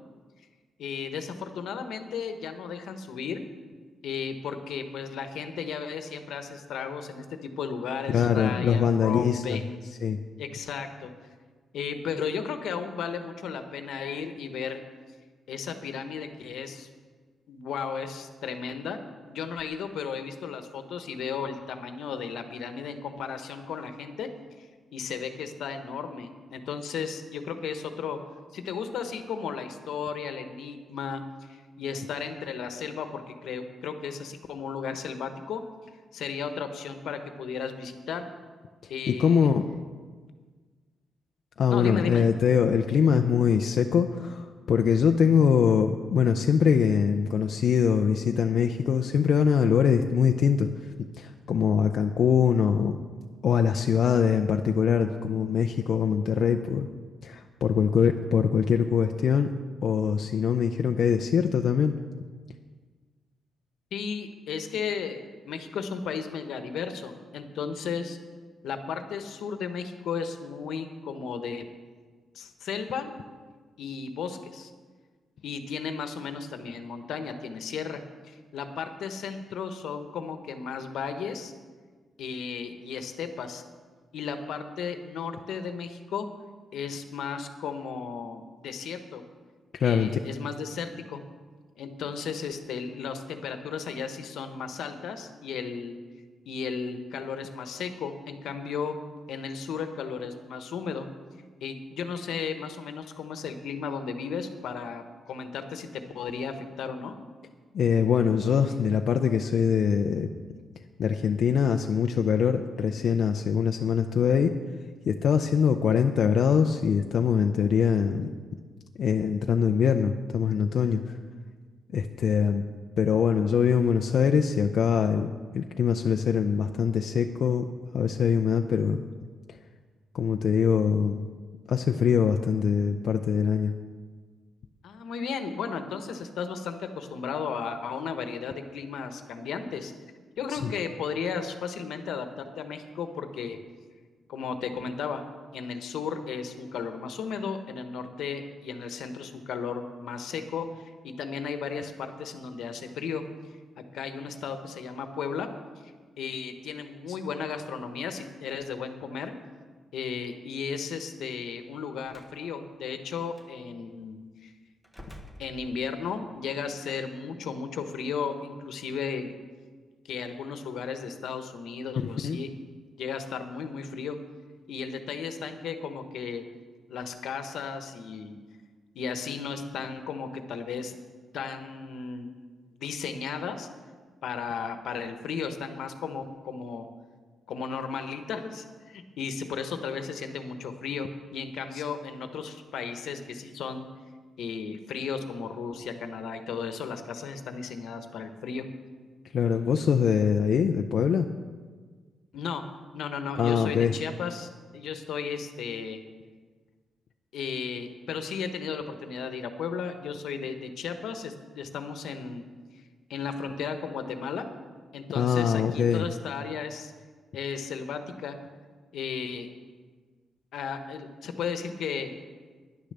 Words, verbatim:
Eh, desafortunadamente ya no dejan subir eh, porque pues la gente ya ve, siempre hace estragos en este tipo de lugares, Claro, los raya, vandalizan, rompe. sí. Exacto. Eh, pero yo creo que aún vale mucho la pena ir y ver esa pirámide que es, wow, es tremenda. Yo no he ido, pero he visto las fotos y veo el tamaño de la pirámide en comparación con la gente y se ve que está enorme. Entonces, yo creo que es otro, si te gusta así como la historia, el enigma y estar entre la selva, porque creo, creo que es así como un lugar selvático, sería otra opción para que pudieras visitar. ¿Y Eh, cómo? Ah, no, dime, bueno, eh, te dime. digo, el clima es muy seco porque yo tengo, bueno, siempre que conocido visitan México, siempre van a lugares muy distintos, como a Cancún o, o a las ciudades en particular, como México o Monterrey, por, por cualquier, por cualquier cuestión, o si no, me dijeron que hay desierto también. Sí, es que México es un país megadiverso, entonces la parte sur de México es muy como de selva y bosques, y tiene más o menos también montaña, tiene sierra. La parte centro son como que más valles eh, y estepas, y la parte norte de México es más como desierto, Claro, eh, es enti- más desértico. Entonces, este, las temperaturas allá sí son más altas y el, y el calor es más seco. En cambio, en el sur el calor es más húmedo. Y yo no sé más o menos cómo es el clima donde vives para comentarte si te podría afectar o no. Eh, bueno, yo de la parte que soy de, de Argentina, hace mucho calor, recién hace una semana estuve ahí y estaba haciendo cuarenta grados y estamos en teoría en- eh, entrando invierno, estamos en otoño. Este, pero bueno, yo vivo en Buenos Aires y acá el, el clima suele ser bastante seco, a veces hay humedad, pero como te digo, hace frío bastante parte del año. Ah, muy bien. Bueno, entonces estás bastante acostumbrado a, a una variedad de climas cambiantes. Yo creo Sí, que podrías fácilmente adaptarte a México porque, como te comentaba, en el sur es un calor más húmedo, en el norte y en el centro es un calor más seco y también hay varias partes en donde hace frío. Acá hay un estado que se llama Puebla y tiene muy buena gastronomía si eres de buen comer eh, y es este un lugar frío. De hecho, en en invierno llega a ser mucho, mucho frío, inclusive que algunos lugares de Estados Unidos o ujú, así, llega a estar muy, muy frío. Y el detalle está en que como que las casas y, y así no están como que tal vez tan diseñadas para, para el frío, están más como, como, como normalitas y se- por eso tal vez se siente mucho frío. Y en cambio, en otros países que sí son eh, fríos como Rusia, Canadá y todo eso, las casas están diseñadas para el frío. claro, ¿vos sos de ahí, de Puebla? No, no, no, no, yo Ah, ok. soy de Chiapas, yo estoy, este, eh, pero sí he tenido la oportunidad de ir a Puebla, yo soy de, de Chiapas, es- estamos en, en la frontera con Guatemala, entonces Ah, ok. aquí toda esta área es, es selvática. eh, ah, el- se puede decir que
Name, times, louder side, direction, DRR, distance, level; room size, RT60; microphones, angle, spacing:
voice 1, 0.8-3.4 4.0-9.7 10.4-11.1 11.7-14.8 15.5-16.9 17.5-19.0 19.3-24.3 24.6-28.2 28.5-31.2 31.5-35.6 36.1-38.2 38.9-39.5 41.7-42.2 63.9-68.2 68.6-71.7 72.3-73.2 73.8-74.7 75.4-81.5 82.2-83.6 84.1-86.3 86.7-89.2 89.8-91.2 91.8-96.0 96.5-98.9 99.3-101.1 101.6-107.1 134.8-139.9 140.4-143.6 144.3-145.3 145.5-153.2 153.8-155.5 156.2-159.3 159.9-164.5 165.4-169.3 170.0-172.5 173.0-174.2 174.7-176.4 176.9-178.3 178.9-180.9 181.3-182.3 182.8-183.7 184.2-186.9 187.5-193.9 194.4-198.7 202.3-202.6 202.9-206.0 207.3-212.5 213.1-214.4 214.9-216.9 217.3-218.4 218.9-219.5 220.5-222.1, left 6 dB, 80° left, 8 dB, 1.1 m, -35 dB
voice 2, 8.1-9.6 10.0-10.2 39.1-39.7 41.6-50.7 51.2-53.0 53.4-56.9 57.2-59.5 59.8-61.9 89.7-90.1 107.7-110.3 111.0-114.5 115.1-118.3 119.0-121.1 121.9-122.6 123.0-127.7 127.9-129.0 130.1-131.3 131.7-133.7 140.5-140.7 172.2-172.4 191.7-191.8 199.3-201.3 203.4-203.9 215.2-216.0, left 7 dB, 55° left, 5 dB, 0.5 m, -23 dB
Slam, 162.0-162.4 163.3-163.5 164.8-166.1, equal, 5° right, 1.1 m, -48 dB
10.5 x 10.0 x 6.6 m, 1.5 s
wide cardioid pair, 155°, 0 cm